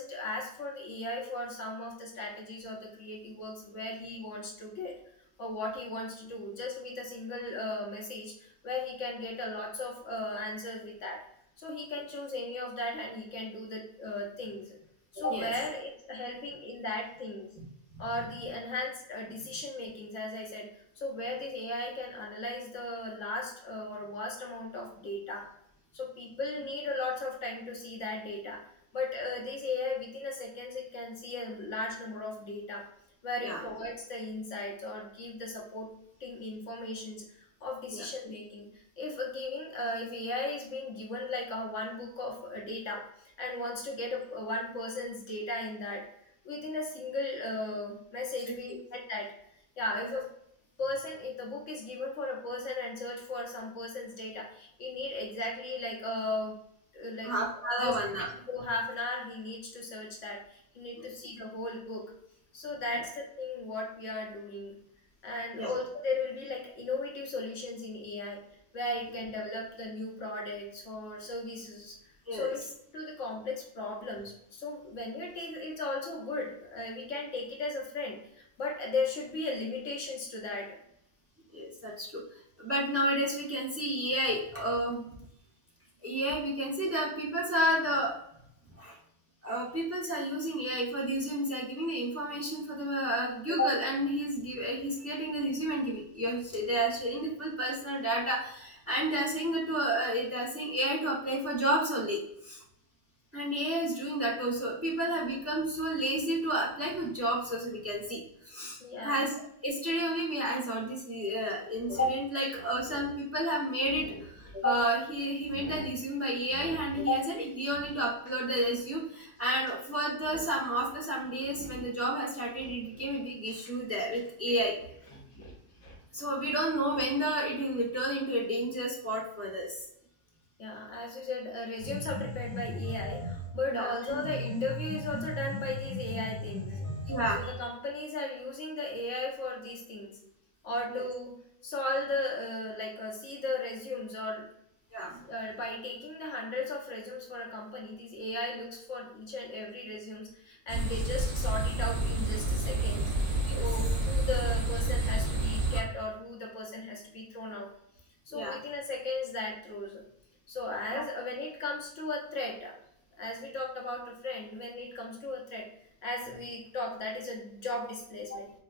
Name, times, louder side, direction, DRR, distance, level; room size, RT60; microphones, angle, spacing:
voice 1, 0.0-5.0 5.4-11.2 11.6-14.8 15.1-17.6 18.0-20.7 21.0-25.5 25.9-28.6 28.9-32.8 33.2-35.9 36.2-38.7 39.0-43.1 43.4-46.1 46.4-48.8 49.1-49.3 49.8-50.3 50.8-56.6 56.9-57.9 58.5-62.1 62.5-64.8 65.2-68.4 68.7-72.0 72.3-72.6 72.9-80.8 108.8-109.3 130.6-136.9 137.3-140.2 140.6-141.4 141.6-144.5 145.2-153.2 153.6-157.7 158.3-160.0 160.5-162.8 163.2-165.7 166.0-168.5, left 2 dB, 65° left, -1 dB, 1.1 m, -36 dB
voice 2, 15.2-15.5 17.9-18.0 33.4-33.6 37.9-38.0 57.2-58.3 61.0-61.1 65.6-65.7 72.3-72.5 81.5-82.2 82.6-85.1 86.0-88.1 88.8-89.0 89.4-102.6 103.3-109.3 109.6-124.7 126.1-129.8 133.7-134.0 137.1-137.4 144.9-145.2 153.5-153.6 158.3-158.6 160.9-161.0, right 1 dB, 10° right, -5 dB, 0.8 m, -31 dB
sound 1, 111.7-114.9 115.2-115.9 116.5-117.1 117.4-119.8 120.1-120.5 120.8-121.0 121.4-122.0 122.4-124.5 124.8-126.1 126.9-127.1, equal, 90° left, 1.3 m, -47 dB
sound 2, 131.8-133.6 134.1-137.6, left 1 dB, 35° left, 1.0 m, -37 dB
sound 3, 150.7-155.8, right 2 dB, 40° right, 0.6 m, -29 dB
4.6 x 2.2 x 2.5 m, 0.74 s
omnidirectional pair, 1.4 m